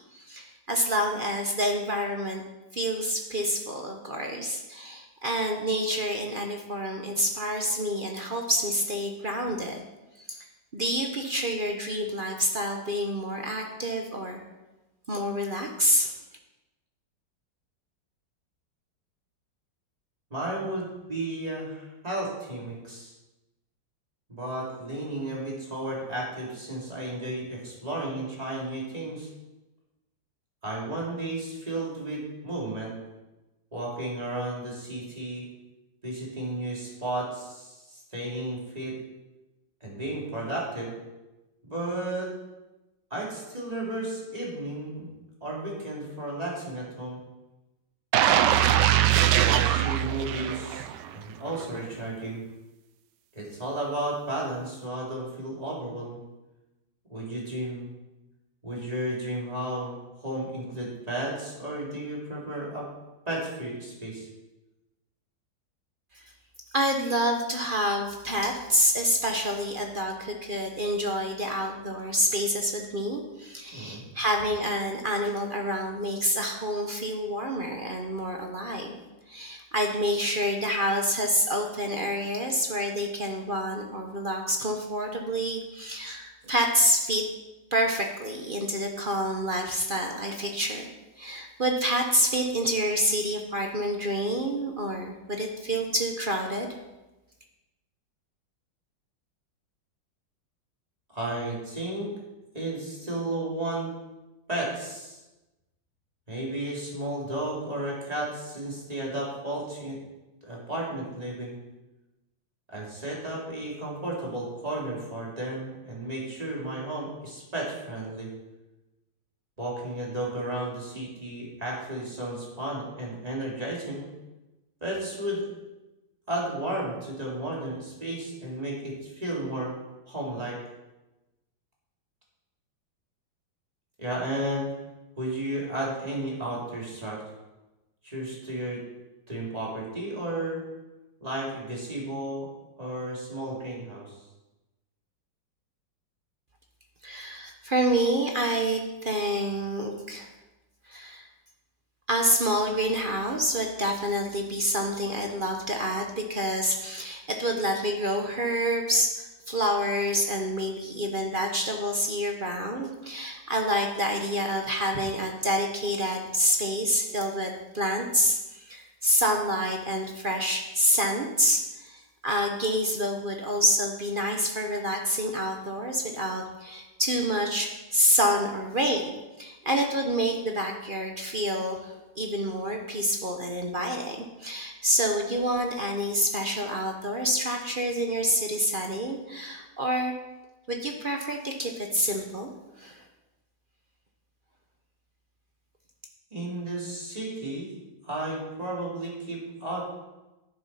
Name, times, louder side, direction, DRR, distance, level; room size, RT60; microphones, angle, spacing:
voice 1, 0.1-2.4 2.7-9.8 10.3-10.4 10.7-14.4 15.1-16.1 66.1-66.2 66.7-79.0 79.3-87.3 87.7-90.9 91.2-96.7 147.0-150.3 150.9-151.3 152.1-190.1 190.7-192.5 192.8-193.0, equal, 40° right, 2 dB, 0.9 m, -27 dB
voice 2, 20.3-23.1 24.3-29.3 30.6-32.9 33.7-35.4 36.0-38.9 39.8-41.0 41.6-42.3 43.1-45.1 45.4-47.2 49.4-50.9 51.1-52.4 53.3-56.2 57.1-57.9 58.6-62.9 63.3-64.3 73.7-74.0 101.1-102.1 102.5-103.9 104.5-105.2 106.3-110.0 110.4-111.6 112.7-118.3 119.6-124.1 124.8-125.4 126.3-129.8 130.1-130.6 134.0-134.7 135.2-137.2 138.0-138.8 139.3-140.6 141.2-142.5 142.8-144.2 196.3-197.7 198.0-199.9, right 1 dB, 20° right, -4 dB, 3.1 m, -33 dB
sound 1, 48.1-51.1 51.5-51.6, right 11 dB, 75° right, 1.2 m, -22 dB
10.5 x 7.7 x 5.6 m, 1.0 s
omnidirectional pair, 2.0 m